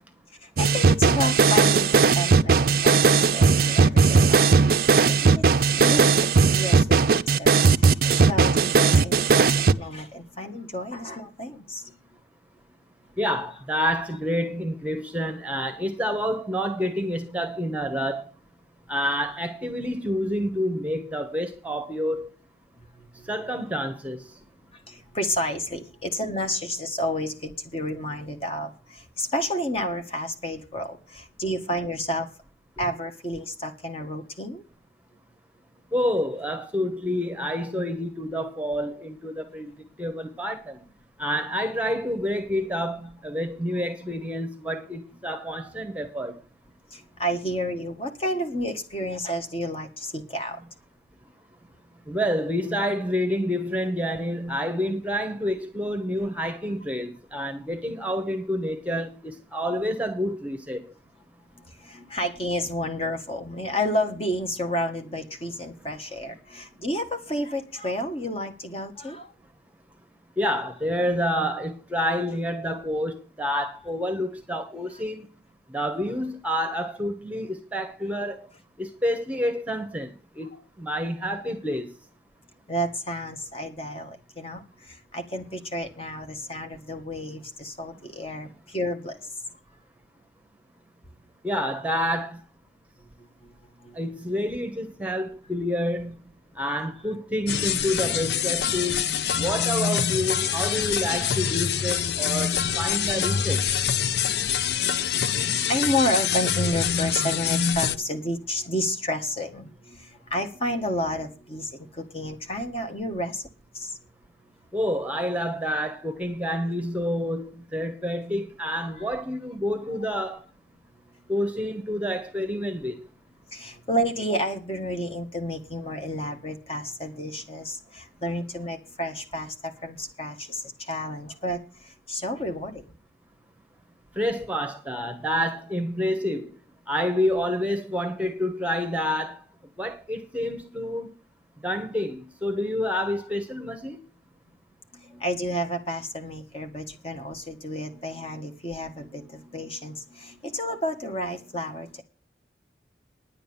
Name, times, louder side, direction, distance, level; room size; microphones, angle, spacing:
voice 1, 0.4-4.5 5.1-5.4 5.7-6.1 6.5-7.5 7.8-11.8 23.0-23.3 24.9-32.3 32.8-34.6 46.9-50.6 61.8-69.3 82.7-84.6 85.1-89.2 93.4-93.5 93.8-94.0 105.1-113.4 113.7-113.9 118.9-119.1 123.5-131.6 132.1-132.8 145.0-152.0, equal, 35° left, 1.7 m, -30 dB
sound 1, 0.6-9.7, right 4 dB, 55° right, 0.5 m, -18 dB
voice 2, 13.2-18.3 18.9-22.3 23.3-24.2 32.8-32.9 35.9-39.7 40.0-40.8 41.2-46.4 52.1-60.9 70.4-75.3 75.7-78.5 78.8-81.9 91.4-92.4 93.9-96.2 96.6-99.1 99.4-103.7 114.7-120.4 121.3-123.0 134.1-136.6 136.9-139.4 139.8-141.1 141.6-144.0, equal, 10° right, 1.1 m, -28 dB
Bassit Mahzuz Rhythm+San'a, 97.5-108.0, left 8 dB, 70° left, 0.5 m, -25 dB
10.0 x 8.7 x 7.1 m
head